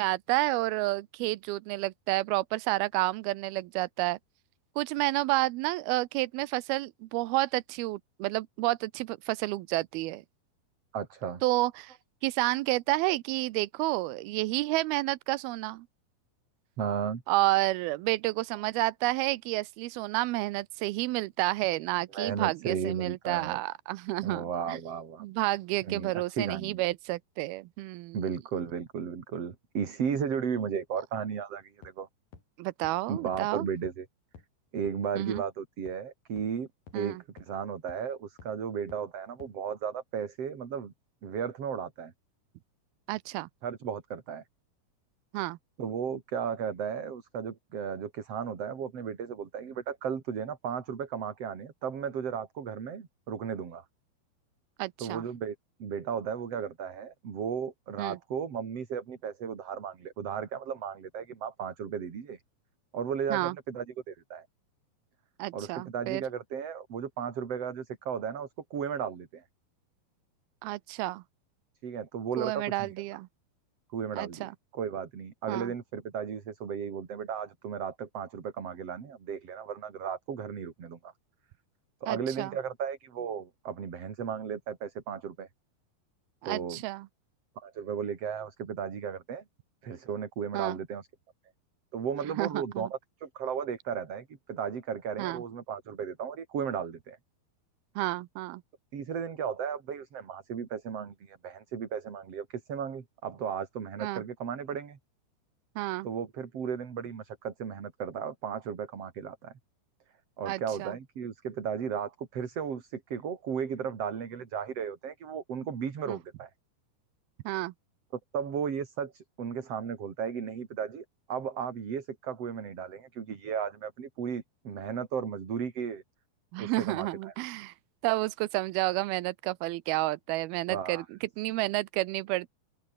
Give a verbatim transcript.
आता है और अ, खेत जोतने लगता है, प्रॉपर सारा काम करने लग जाता है। कुछ महीनों बाद ना अ, खेत में फसल बहुत अच्छी उठ मतलब बहुत अच्छी फ- फसल उग जाती है। अच्छा। तो किसान कहता है कि देखो, यही है मेहनत का सोना। हाँ। और बेटे को समझ आता है कि असली सोना मेहनत से ही मिलता है, ना कि मेहनत से भाग्य ही से मिलता। मिलता है। वाह वाह वाह। भाग्य के नहीं, अच्छी भरोसे नहीं कहानी है। बैठ सकते। हम्म। बिल्कुल बिल्कुल बिल्कुल। इसी से जुड़ी हुई मुझे एक और कहानी याद आ गई है, देखो। बताओ बाप और बताओ। बेटे से। एक बार की हम्म बात होती है कि एक हम्म किसान होता है, उसका जो बेटा होता है ना, वो बहुत ज्यादा पैसे मतलब व्यर्थ में उड़ाता है, अच्छा। खर्च बहुत करता है। हाँ। तो वो क्या कहता है, उसका जो जो किसान होता है वो अपने बेटे से बोलता है कि बेटा, कल तुझे ना पांच रुपए कमा के आने हैं, तब मैं तुझे रात को घर में रुकने दूंगा। तो वो अच्छा। जो बे, बेटा होता है वो क्या करता है, वो हम्म रात को मम्मी से अपनी पैसे उधार मांग ले, उधार क्या मतलब मांग लेता है कि माँ पांच रुपए दे दीजिए। और वो ले जाके हाँ। अपने पिताजी को दे देता है। और उसके अच्छा पिताजी क्या फिर। करते हैं, वो जो पांच रुपए का जो सिक्का होता है ना, उसको कुएं में डाल देते हैं। अच्छा। ठीक है, तो वो कुएं लड़का में कुछ नहीं डाल करता। दिया। कुएं में डाल दिया, अच्छा। कोई बात नहीं। अगले हाँ। दिन फिर पिताजी से सुबह यही बोलते हैं, बेटा आज तुम्हें रात तक पांच रुपए कमा के लाने, अब देख लेना वरना रात को घर नहीं रुकने दूंगा। तो अगले दिन अच्छा। क्या करता है कि वो अपनी बहन से मांग लेता है पैसे, पांच रुपए। तो अच्छा। पांच रुपए वो लेके आया, उसके पिताजी क्या करते हैं, फिर से उन्हें कुएं में डाल हाँ। देते हैं उसके सामने। तो वो मतलब वो रो दोनों दिन चुप खड़ा हुआ देखता रहता है कि पिताजी कर क्या रहे हैं, हाँ रोज मैं पांच रुपए देता हूँ और ये कुएं में डाल देते हैं। हाँ हाँ। तो तीसरे दिन क्या होता है, अब भाई उसने माँ से भी पैसे मांग लिए, बहन से भी पैसे मांग लिए, अब किससे मांगे, अब तो आज तो मेहनत हाँ करके कमाने पड़ेंगे। हाँ। तो वो फिर पूरे दिन बड़ी मशक्कत से मेहनत करता है और पांच रुपए कमा के लाता है। और क्या होता अच्छा। है कि उसके पिताजी रात को फिर से उस सिक्के को कुएं की तरफ डालने के लिए जा ही रहे होते हैं कि वो उनको बीच में हाँ रोक देता है। हाँ। तो तब वो ये सच उनके सामने खोलता है कि नहीं पिताजी, अब आप ये सिक्का कुएं में नहीं डालेंगे, क्योंकि ये आज मैं अपनी पूरी मेहनत और मजदूरी के उससे कमा के लाया हूँ। तब उसको समझा होगा मेहनत का फल क्या होता है, मेहनत कर बस। कितनी मेहनत करनी पड़ती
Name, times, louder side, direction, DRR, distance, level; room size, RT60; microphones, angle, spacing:
voice 1, 0.0-4.2 4.8-10.2 11.4-11.9 12.2-15.9 17.3-24.8 25.2-28.2 32.6-33.7 35.2-35.4 36.9-37.2 43.1-43.5 45.3-45.6 54.8-55.2 58.0-58.2 63.3-63.6 65.4-66.2 70.6-71.2 72.4-73.3 74.2-74.5 75.5-75.7 82.1-82.5 86.4-87.1 90.5-90.8 92.4-92.9 95.2-95.4 98.0-98.6 104.0-104.2 105.8-106.1 110.5-110.9 116.1-116.2 117.5-117.7 126.5-127.7 128.0-132.5, right 20 dB, 85° right, 2.6 m, -30 dB
voice 2, 10.9-11.4 16.8-17.2 22.1-23.6 24.2-25.3 25.9-26.8 28.1-32.1 33.1-34.1 34.7-36.7 36.9-40.9 41.2-42.1 43.6-44.4 45.8-53.9 55.0-55.6 55.8-62.4 62.9-64.5 65.5-69.4 71.8-72.9 73.9-81.1 82.0-85.5 86.4-86.8 87.6-89.4 89.8-91.1 91.9-97.2 98.9-105.0 106.0-109.5 110.4-116.5 118.1-126.0 126.6-127.3 130.7-131.0, right 7 dB, 45° right, 3.4 m, -35 dB
sound 1, 31.8-31.9 32.3-32.4 32.8-32.9 33.3-33.4 33.8-33.9 34.3-34.4 34.9-35.0 35.4-35.5 35.9-36.0 36.4-36.5 36.9-37.0 37.4-37.5 37.9-38.0 38.4-38.5 38.9-39.0 39.4-39.5, left 5 dB, 65° left, 6.0 m, -50 dB
open air
omnidirectional pair, 4.4 m